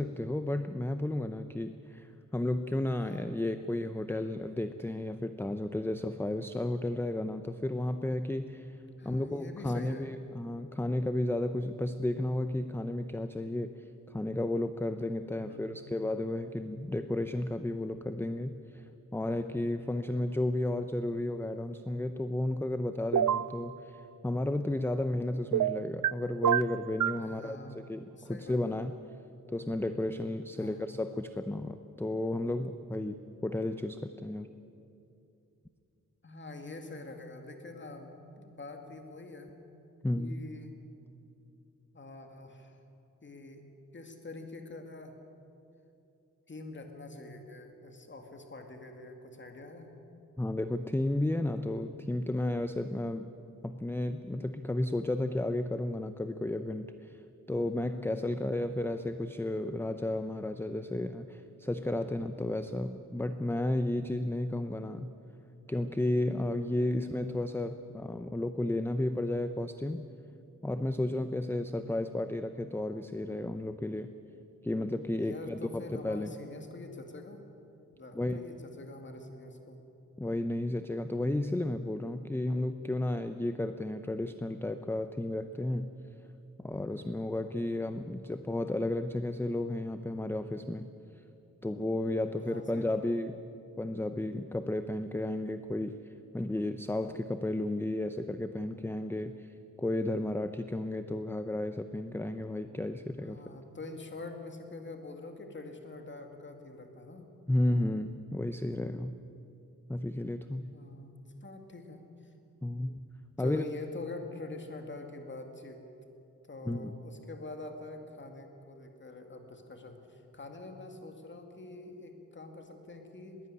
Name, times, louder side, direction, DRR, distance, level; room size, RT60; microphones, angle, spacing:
voice 1, 0.0-8.8 9.0-18.8 19.1-28.9 29.5-34.5 40.0-40.4 50.4-53.3 53.6-57.2 57.5-65.1 65.7-70.1 70.6-74.1 74.6-76.3 78.1-78.4 80.2-85.9 86.6-90.9 91.6-93.3 93.8-96.0 96.3-99.5 99.8-103.4 107.5-109.2 109.9-110.7 112.6-113.1 113.4-113.6 116.7-117.0, left 1 dB, 5° left, 9 dB, 0.6 m, -33 dB
voice 2, 3.0-3.3 9.0-10.1 15.3-15.8 27.2-27.7 28.2-28.8 30.6-30.9 36.2-38.1 38.4-39.5 40.1-40.7 41.9-42.8 43.2-43.6 43.9-45.2 46.5-49.9 58.8-59.0 66.7-67.0 71.9-72.0 75.2-77.5 78.0-79.8 87.8-88.1 92.4-93.2 103.2-107.3 110.6-112.3 113.4-115.8 116.5-123.4, left 2 dB, 35° left, 5 dB, 2.2 m, -45 dB
sound 1, 23.1-23.5 25.5-26.1 26.4-27.2, right 10 dB, 75° right, 0.5 m, -26 dB
21.0 x 18.5 x 9.7 m, 2.7 s
wide cardioid pair, 150°, 32 cm